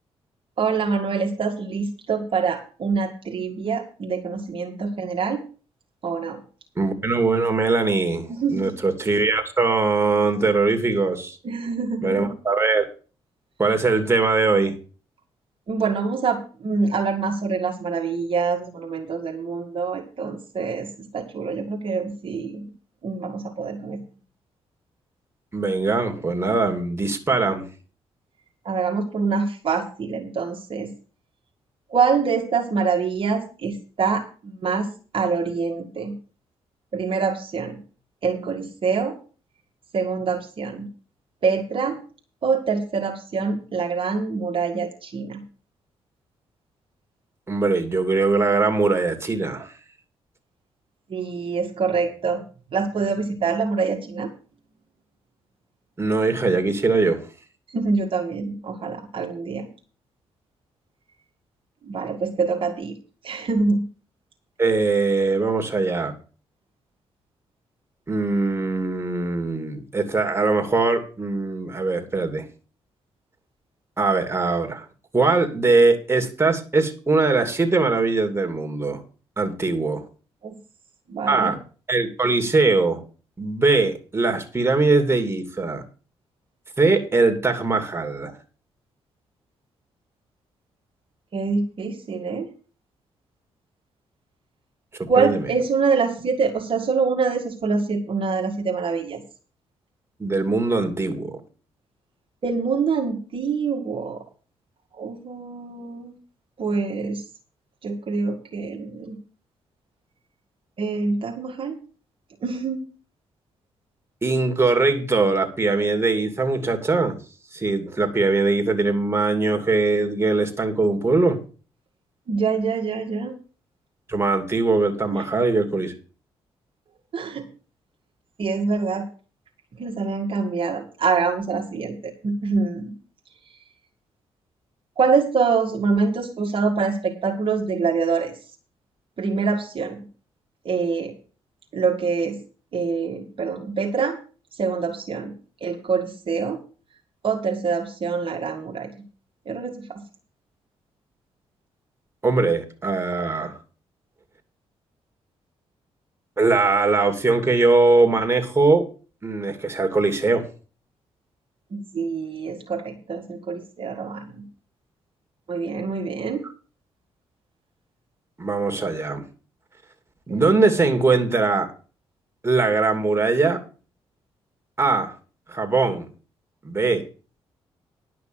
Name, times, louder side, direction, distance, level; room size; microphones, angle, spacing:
voice 1, 0.6-5.4 6.0-6.4 8.3-8.7 11.4-12.3 15.7-22.7 23.0-24.0 28.7-30.9 31.9-36.1 36.9-37.8 38.2-39.2 39.9-40.9 41.4-42.0 42.4-45.4 51.1-52.4 52.7-54.3 57.7-59.7 61.8-63.0 63.2-63.9 80.4-80.6 81.1-81.5 91.3-92.5 95.1-99.2 102.4-104.2 105.0-106.2 106.6-107.2 107.8-109.2 110.8-111.8 112.4-112.9 122.3-123.4 125.1-125.3 127.1-127.5 128.4-129.1 129.8-132.9 135.0-138.4 139.2-140.1 140.7-141.2 141.7-142.4 142.7-144.2 144.5-145.3 145.6-146.6 147.2-148.9 149.5-150.0 161.7-164.5 165.5-166.5, right 5 dB, 55° right, 1.8 m, -25 dB
voice 2, 6.8-11.4 12.0-12.9 13.6-14.8 25.5-27.7 47.5-49.7 56.0-57.3 64.6-66.1 68.1-72.5 74.0-74.8 75.1-79.0 79.4-80.0 81.3-81.6 81.9-83.0 83.4-85.8 86.8-88.3 95.0-95.4 100.2-101.4 114.2-117.2 117.5-121.4 124.1-125.9 152.2-153.6 156.4-158.9 159.2-160.5 168.4-169.2 170.3-171.7 172.4-173.6 174.8-175.1 175.5-176.1 176.6-177.0, right 3 dB, 20° right, 2.7 m, -21 dB
11.0 x 5.8 x 7.9 m
cardioid pair, 75°, 11 cm